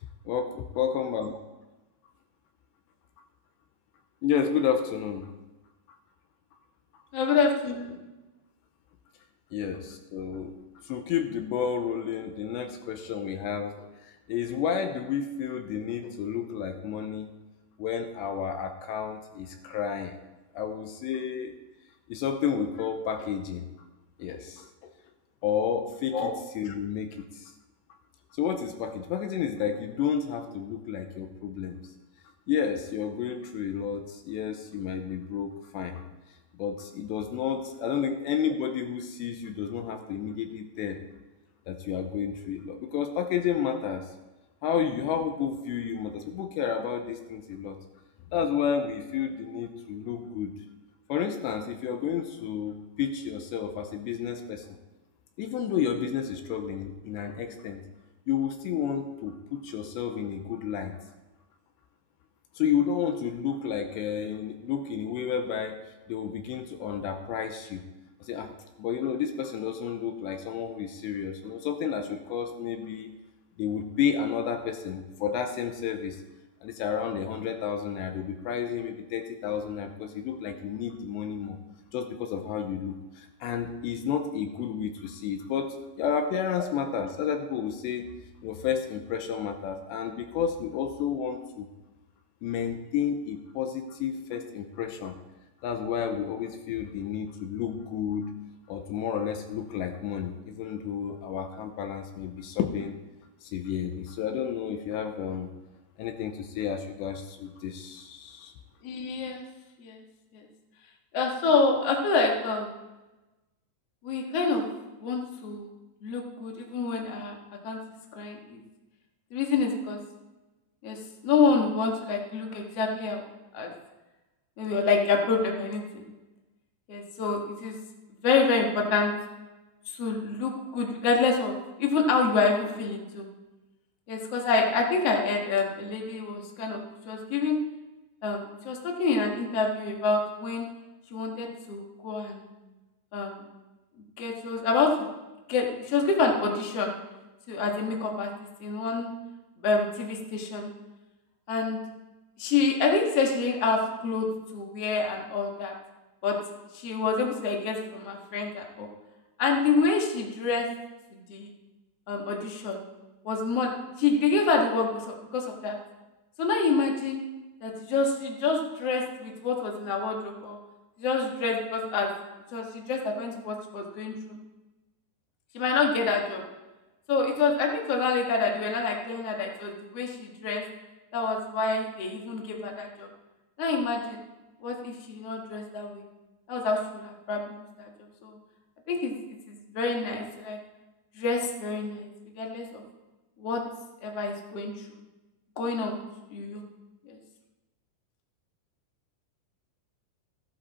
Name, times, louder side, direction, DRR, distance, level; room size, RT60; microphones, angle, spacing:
voice 1, 0.3-1.3 4.2-5.3 9.5-10.5 10.8-17.3 17.8-20.1 20.5-21.5 22.1-23.7 24.2-24.9 25.4-27.5 28.3-31.8 32.5-36.0 36.5-41.0 41.7-44.1 44.6-47.8 48.3-50.5 51.1-54.7 55.4-57.8 58.3-60.9 62.6-65.8 66.1-67.8 68.2-68.5 68.8-73.1 73.6-76.2 76.6-81.6 81.9-85.7 86.0-88.1 88.4-91.7 92.4-95.2 95.6-98.3 98.7-102.9 103.4-105.5 106.0-108.5, left 8 dB, 80° left, 6 dB, 2.8 m, -31 dB
voice 2, 7.1-8.0 26.1-26.3 108.8-109.4 109.8-110.0 110.3-110.5 111.1-112.7 114.0-114.7 115.0-115.7 116.0-117.4 117.6-117.8 118.1-118.6 119.3-120.0 120.8-121.0 121.2-123.2 123.5-123.7 124.6-126.1 126.9-127.8 128.2-129.1 129.9-133.3 134.1-137.6 138.2-140.7 141.1-142.5 143.1-143.4 144.2-145.1 145.5-147.0 147.5-148.3 148.6-149.1 149.6-150.7 151.5-151.8 152.4-154.3 154.5-155.7 156.2-156.4 156.7-158.9 159.4-160.7 161.1-161.5 162.1-162.8 163.2-163.7 164.0-165.8 166.4-167.2 167.6-170.6 171.0-172.1 172.5-174.4 175.5-176.4 177.1-180.6 181.1-183.1 183.6-184.2 184.6-186.0 186.5-187.9 188.2-188.4 188.9-189.2 189.5-190.6 191.2-192.8 193.4-193.6 194.0-194.7 195.6-196.0 196.3-196.6 197.1-197.2, left 4 dB, 65° left, 1 dB, 1.6 m, -27 dB
14.5 x 11.0 x 4.2 m, 1.1 s
omnidirectional pair, 5.4 m